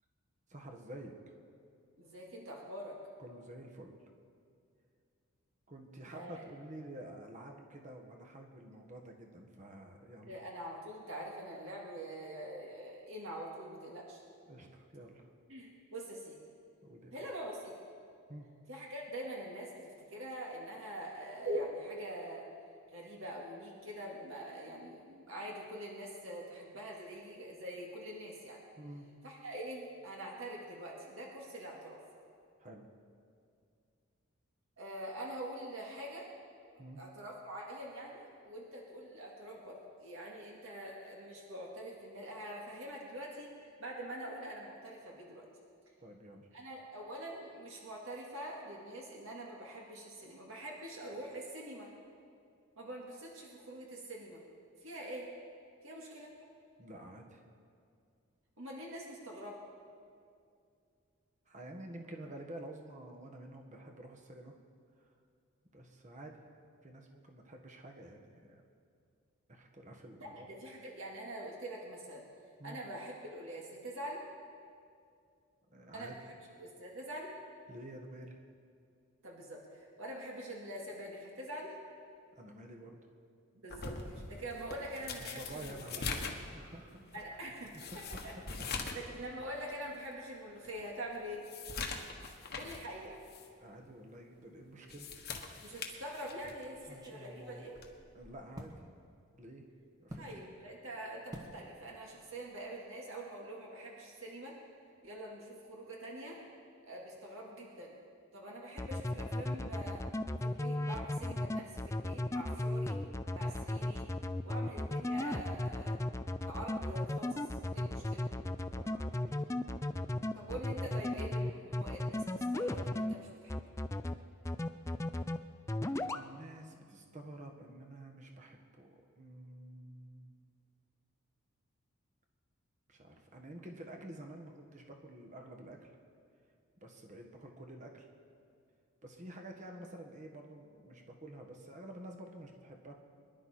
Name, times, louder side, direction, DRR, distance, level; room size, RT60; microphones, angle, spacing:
voice 1, 0.5-1.1 3.2-4.0 5.7-10.3 14.5-15.3 16.8-17.1 18.3-18.5 28.8-29.1 32.6-32.9 36.8-37.0 46.0-46.5 56.8-57.5 61.5-64.5 65.0-65.1 65.7-68.6 69.5-70.5 72.6-72.8 75.7-76.2 77.7-78.4 82.3-83.0 85.2-87.1 87.9-88.9 92.6-92.8 93.6-95.1 98.1-98.7 99.4-99.7 100.0-100.3 118.0-118.1 118.7-119.5 126.1-130.3 132.9-136.0 136.8-138.1 139.0-142.9, right 1 dB, 35° right, 2 dB, 1.6 m, -50 dB
voice 2, 2.0-3.0 6.1-6.5 10.3-14.2 15.5-16.4 17.1-17.7 18.7-22.5 22.9-28.6 29.2-32.0 34.8-36.3 36.7-45.5 46.5-51.9 52.8-54.4 54.8-55.3 55.8-56.4 58.6-59.6 70.2-72.2 72.6-74.2 75.9-76.2 76.6-77.3 79.2-81.8 83.5-86.1 87.1-87.7 88.2-88.3 88.9-91.5 92.6-93.2 95.6-97.8 100.2-104.6 105.0-106.4 106.8-108.0 108.3-110.0 110.4-113.0 113.3-114.1 114.4-116.0 116.4-118.3 120.3-122.3 122.5-123.6 139.8-139.9, right 1 dB, 65° right, -2 dB, 2.1 m, -44 dB
sound 1, 83.7-89.1 89.4-89.5 90.1-90.2 90.6-92.9 93.2-93.5 94.7-96.7 97.8-98.0, left 4 dB, 45° left, 1.3 m, -42 dB
sound 2, 95.1-95.5 95.8-95.9 96.7-98.8 100.1-100.3 101.3-101.6 101.9-102.2 102.5-102.7, equal, 15° right, 1.4 m, -50 dB
sound 3, 108.8-123.1 123.5-124.1 124.5-125.4 125.7-126.2, left 1 dB, 15° left, 0.4 m, -35 dB
24.5 x 11.5 x 4.4 m, 2.4 s
head